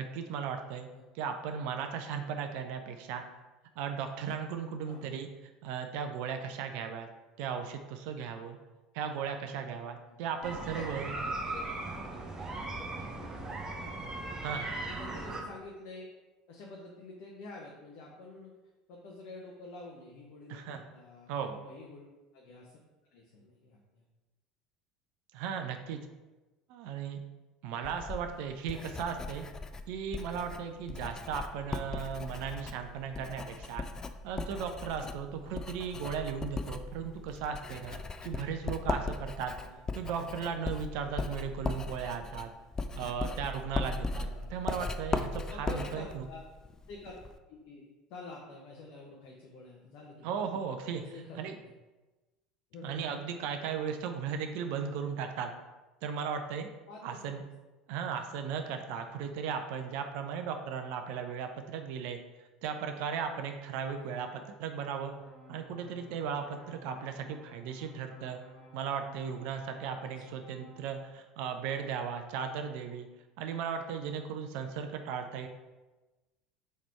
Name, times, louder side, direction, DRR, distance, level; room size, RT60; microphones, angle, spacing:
voice 1, 0.0-0.9 1.1-3.2 3.8-5.3 5.6-7.1 7.4-8.6 8.9-11.1 14.4-14.7 20.5-20.8 21.3-21.6 25.3-26.0 26.7-27.2 27.6-29.5 29.9-33.8 34.2-39.5 39.9-42.5 42.9-46.3 50.2-51.0 51.3-51.6 52.8-55.5 56.0-56.7 57.0-57.4 57.9-62.2 62.6-65.1 65.5-68.4 68.7-73.1 73.4-75.5, right 7 dB, 60° right, 6 dB, 0.4 m, -36 dB
voice 2, 4.8-5.1 10.1-10.2 10.7-10.8 11.5-11.7 12.1-12.2 12.8-14.2 15.0-16.1 16.5-18.5 18.9-21.3 21.6-22.0 22.3-22.8 23.1-24.1 27.8-27.9 35.4-35.7 39.6-39.8 43.9-44.6 45.5-46.4 46.9-47.2 47.5-50.3 51.1-51.7 52.7-53.0 56.9-57.5 63.9-64.2 70.2-70.3, left 2 dB, 55° left, -2 dB, 0.7 m, -48 dB
sound 1, 10.4-15.4, right 2 dB, 20° right, 0.7 m, -38 dB
Writing, 27.8-47.4, left 3 dB, 20° left, 0.3 m, -38 dB
sound 2, 65.2-71.0, left 1 dB, ahead, 1.0 m, -54 dB
3.9 x 3.1 x 4.4 m, 1.2 s
figure-of-eight pair, 70°, 3 cm